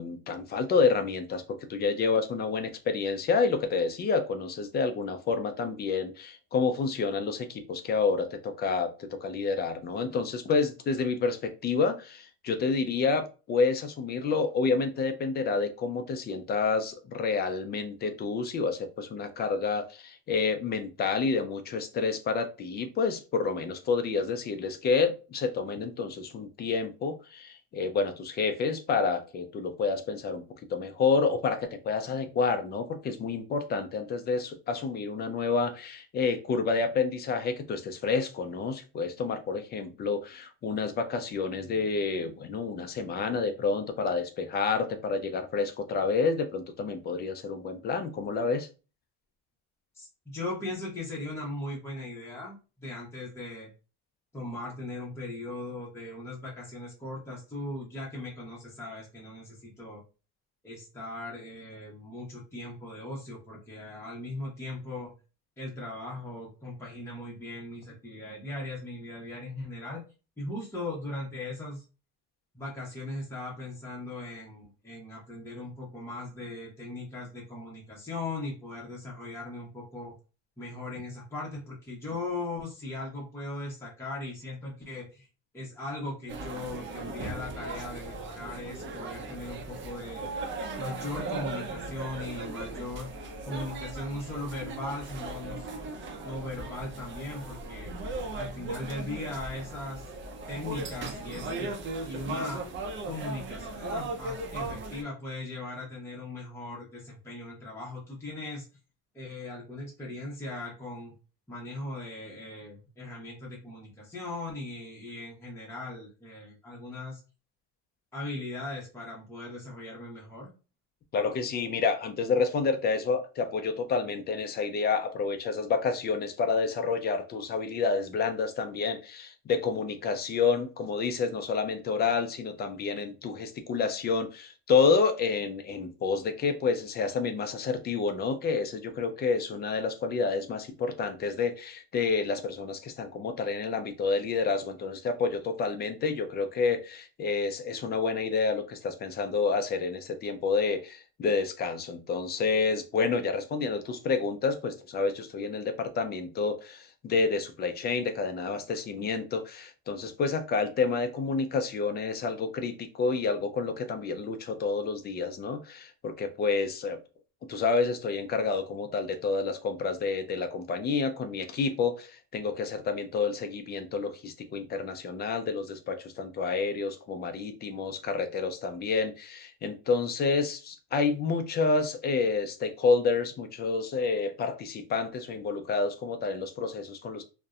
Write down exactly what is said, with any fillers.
tan falto de herramientas, porque tú ya llevas una buena experiencia y lo que te decía, conoces de alguna forma también cómo funcionan los equipos que ahora te toca, te toca liderar, ¿no? Entonces, pues desde mi perspectiva, yo te diría, puedes asumirlo, obviamente dependerá de cómo te sientas realmente tú, si va a ser pues una carga eh, mental y de mucho estrés para ti, pues por lo menos podrías decirles que se tomen entonces un tiempo eh, bueno, a tus jefes para que tú lo puedas pensar un poquito mejor o para que te puedas adecuar, ¿no? Porque es muy importante antes de su- asumir una nueva eh, curva de aprendizaje que tú estés fresco, ¿no? Si puedes tomar, por ejemplo, unas vacaciones de, bueno, una semana de pronto para despejarte, para llegar fresco otra vez, de pronto también podría ser un buen plan. ¿Cómo la ves? Yo pienso que sería una muy buena idea de antes de tomar, tener un periodo de unas vacaciones cortas. Tú, ya que me conoces, sabes que no necesito estar eh, mucho tiempo de ocio porque al mismo tiempo el trabajo compagina muy bien mis actividades diarias, mi vida diaria en general. Y justo durante esas vacaciones estaba pensando en, en aprender un poco más de técnicas de comunicación y poder desarrollarme un poco mejor en esas partes, porque yo si algo puedo destacar y siento que es algo que yo tendría la tarea de mejorar es poder tener un poco de mayor comunicación y mayor comunicación no solo verbal, sino no, no verbal también, porque al final del día esas técnicas y, ese- y una comunicación efectiva puede llevar a tener un mejor desempeño en el trabajo. ¿Tú tienes eh, alguna experiencia con manejo de eh, herramientas de comunicación y, y en general eh, algunas habilidades para poder desarrollarme mejor? Claro que sí, mira, antes de responderte a eso, te apoyo totalmente en esa idea. Aprovecha esas vacaciones para desarrollar tus habilidades blandas también de comunicación, como dices, no solamente oral, sino también en tu gesticulación, todo en, en pos de que pues seas también más asertivo, ¿no? Que ese yo creo que es una de las cualidades más importantes de, de las personas que están como tal en el ámbito de liderazgo. Entonces te apoyo totalmente. Yo creo que es, es una buena idea lo que estás pensando hacer en este tiempo de de descanso. Entonces, bueno, ya respondiendo a tus preguntas, pues tú sabes, yo estoy en el departamento de, de supply chain, de cadena de abastecimiento. Entonces, pues acá el tema de comunicación es algo crítico y algo con lo que también lucho todos los días, ¿no? Porque pues... eh, Tú sabes, estoy encargado como tal de todas las compras de, de la compañía con mi equipo. Tengo que hacer también todo el seguimiento logístico internacional de los despachos tanto aéreos como marítimos, carreteros también. Entonces, hay muchos eh, stakeholders, muchos eh, participantes o involucrados como tal en los procesos con los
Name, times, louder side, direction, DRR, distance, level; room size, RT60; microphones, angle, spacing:
voice 1, 0.0-1.4 1.7-30.4 30.7-48.7 121.1-167.0 167.5-187.2, left 4 dB, 35° left, 7 dB, 0.4 m, -29 dB
voice 2, 49.9-53.7 54.3-60.0 60.6-65.1 65.6-70.0 70.4-71.8 72.5-80.1 80.6-85.3 85.5-90.3 90.8-93.1 93.5-95.7 96.2-97.9 98.3-100.1 100.5-101.7 102.0-102.7 103.1-108.6 109.1-111.1 111.5-117.2 118.1-120.5, left 2 dB, 10° left, -4 dB, 0.8 m, -39 dB
amb market-lively-belgrade, 86.3-105.0, right 2 dB, 40° right, 0.5 m, -37 dB
2.5 x 2.1 x 2.3 m, 0.32 s
cardioid pair, 115°, 31 cm